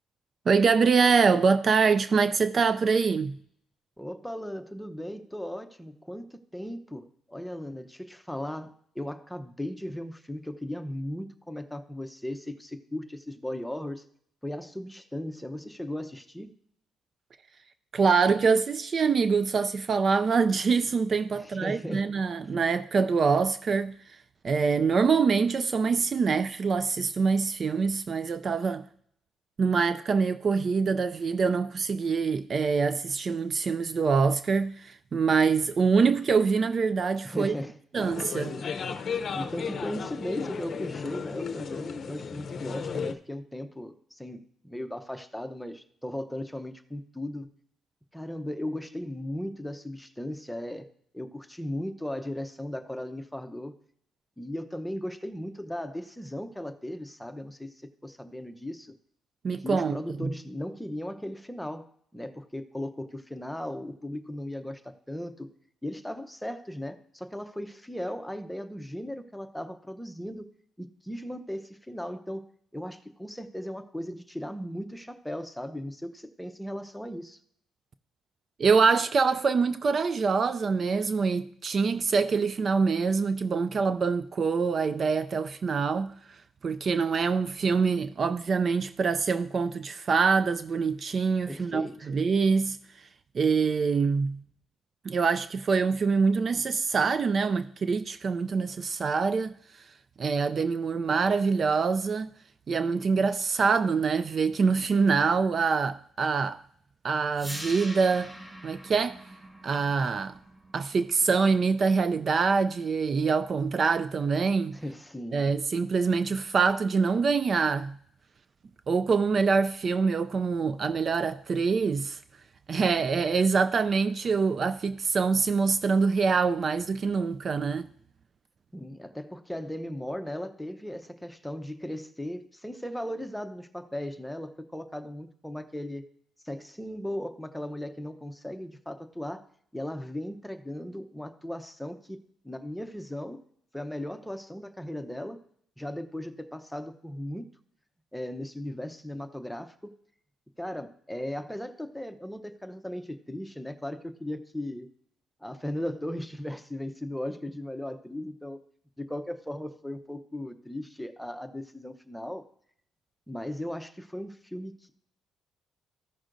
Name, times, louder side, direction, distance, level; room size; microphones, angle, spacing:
voice 1, 0.5-3.4 17.9-23.9 24.4-28.8 29.6-37.5 37.9-38.6 59.4-60.3 78.6-86.1 86.6-92.8 93.3-94.4 95.0-99.5 100.2-102.3 102.7-106.6 107.0-108.3 108.6-109.2 109.6-110.4 110.7-114.8 115.3-117.9 118.9-122.2 122.7-127.9, right 5 dB, 45° right, 0.3 m, -25 dB
voice 2, 4.0-14.0 14.4-16.5 21.3-22.1 37.2-37.8 39.3-47.5 48.1-50.9 51.1-53.8 54.4-57.7 58.0-58.9 59.6-65.5 65.8-70.5 70.8-72.4 72.7-77.4 91.5-92.1 114.7-115.5 128.7-136.0 136.4-139.5 139.7-142.2 142.4-143.4 143.7-145.4 145.8-147.5 148.1-149.9 150.6-154.9 155.4-158.6 159.0-162.5 163.3-164.9, left 1 dB, 5° left, 0.7 m, -37 dB
sound 1, 37.9-43.1, left 6 dB, 55° left, 0.6 m, -34 dB
sound 2, 107.3-113.4, equal, 20° right, 3.4 m, -44 dB
14.5 x 6.2 x 2.6 m
cardioid pair, 90°, 0 cm